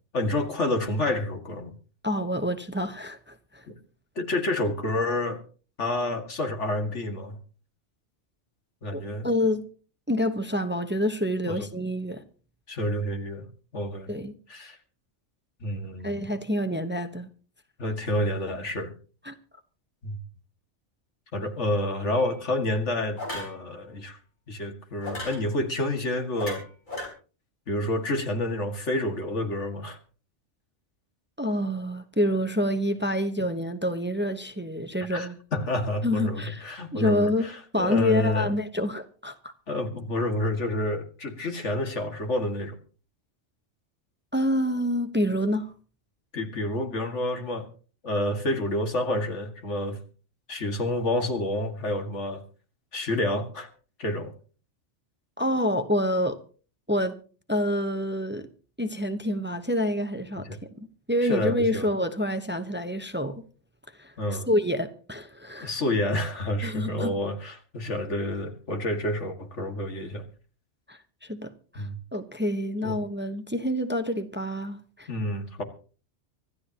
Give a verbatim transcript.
啊，你知道《快乐崇拜》这首歌吗？哦，我我知道。这这这首歌它算是 R and B 吗？我感觉呃，应该不算吧，我觉得属于流行不算，音乐。是流行乐。OK。对，还还嗯，挺有年代的。呃，挺有年代的是。反正呃，然后还有年代的一一些歌儿。哎，你会听一些个，比如说之前的那种非主流的歌儿吗？哦，比如说一八一九年抖音热曲这种，不是不是不是不是。什么房间啊呃那种。呃，不不是不是，就是之之前的小时候的那种。呃，比如呢？比比如比方说什么呃非主流三幻神，什么许嵩、汪苏泷，还有什么徐良这种。哦，我我呃以前听吧，现在应该很少听了，因为你这现在不么一说，我听。突然想起来一首《素嗯。颜》。素颜是我我想对对对，我这这首歌我没有印象。是的嗯，，OK，那我行。们今天就到这里吧。嗯，好。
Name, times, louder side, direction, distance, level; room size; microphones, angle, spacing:
voice 1, 0.1-1.7 4.2-5.4 5.8-7.4 8.8-9.3 11.5-11.7 12.7-13.5 13.7-14.1 14.5-14.8 15.6-16.3 17.8-18.9 20.0-20.2 21.3-24.2 24.5-26.6 27.7-30.0 35.1-38.5 39.7-42.8 46.3-47.7 48.0-50.0 50.5-52.4 52.9-53.7 54.0-54.3 60.4-60.6 61.2-61.9 64.2-64.5 65.6-70.3 71.8-72.0 72.8-72.9 75.1-75.6, left 1 dB, 85° left, 2.4 m, -29 dB
voice 2, 2.0-3.6 8.9-9.6 10.1-12.2 14.1-14.3 16.0-17.3 19.3-19.4 31.4-35.4 36.0-36.6 36.9-39.5 44.3-45.7 55.4-56.4 56.9-57.2 57.5-58.4 58.8-60.5 60.8-63.4 64.0-64.1 64.5-65.7 66.6-67.1 70.9-75.1, left 1 dB, 10° right, 0.9 m, -27 dB
sound 1, 22.1-22.4 23.2-23.6 25.0-25.4 26.3-27.1, left 2 dB, 40° left, 5.4 m, -35 dB
25.5 x 13.5 x 2.9 m
omnidirectional pair, 1.2 m